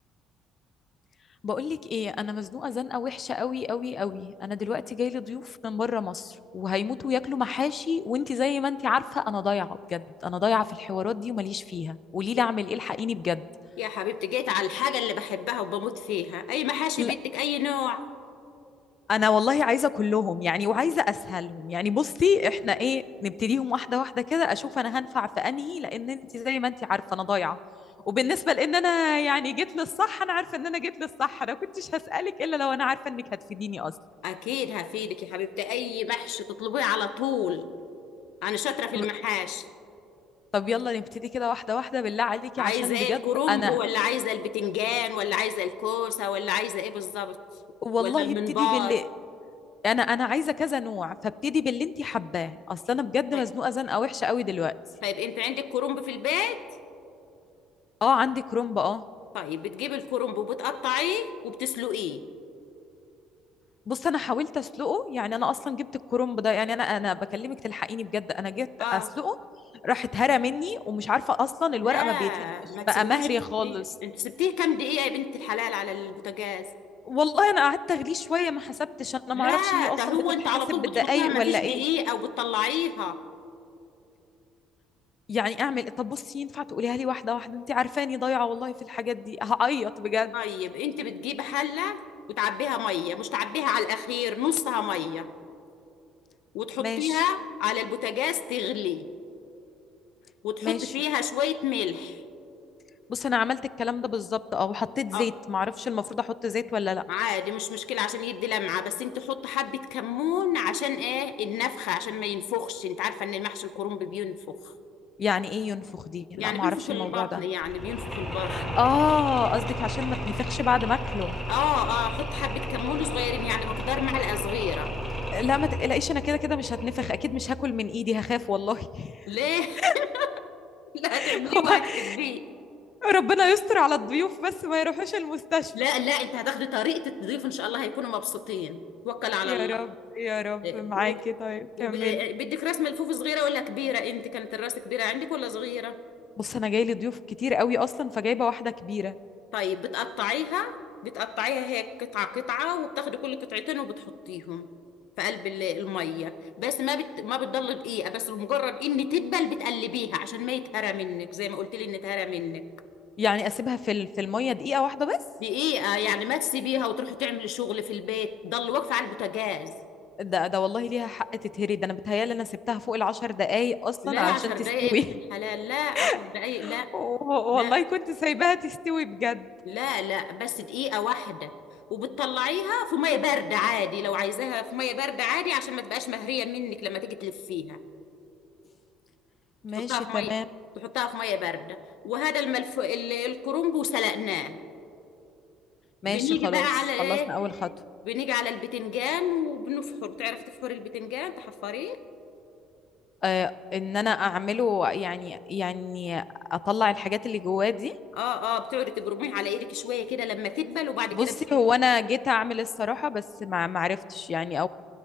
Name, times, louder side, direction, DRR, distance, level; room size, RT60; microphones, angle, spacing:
voice 1, 1.4-13.5 17.0-17.1 19.1-27.6 28.1-34.0 39.0-39.1 40.5-43.8 47.8-49.0 49.8-54.7 58.0-59.0 63.9-69.4 69.8-72.3 72.9-73.9 77.0-80.2 80.8-81.8 85.3-90.4 96.8-97.2 100.6-100.9 103.1-107.0 115.2-117.4 118.5-121.4 125.3-129.2 129.8-130.0 131.1-132.2 133.0-135.7 139.4-142.2 146.4-149.2 163.2-165.2 170.2-174.5 174.8-175.1 176.0-176.2 176.6-179.5 189.6-190.4 196.0-196.7 197.0-197.7 203.2-206.3 206.5-207.9 211.1-214.7, left 7 dB, 30° left, 17 dB, 0.3 m, -27 dB
voice 2, 13.8-18.1 34.2-37.7 38.4-39.7 42.6-47.4 48.0-49.0 53.3-53.4 55.0-56.6 59.3-62.2 68.8-69.1 71.8-73.3 73.6-76.7 79.3-83.2 90.3-92.0 92.3-95.3 96.5-99.1 100.4-102.2 105.1-105.3 107.1-114.6 116.4-118.7 121.5-124.9 129.3-130.3 130.9-132.4 135.7-139.8 140.6-141.2 141.8-146.0 149.5-150.7 151.0-154.7 155.2-162.6 165.4-169.7 174.0-176.9 177.5-177.7 179.7-181.5 181.9-187.8 189.7-190.4 190.8-191.8 192.0-194.6 196.1-197.3 198.0-202.0 208.2-211.3, left 10 dB, 85° left, 12 dB, 0.6 m, -29 dB
Mechanisms, 117.6-127.4, equal, 10° left, 3.4 m, -33 dB
25.0 x 12.5 x 3.6 m, 2.8 s
cardioid pair, 170°, 0 cm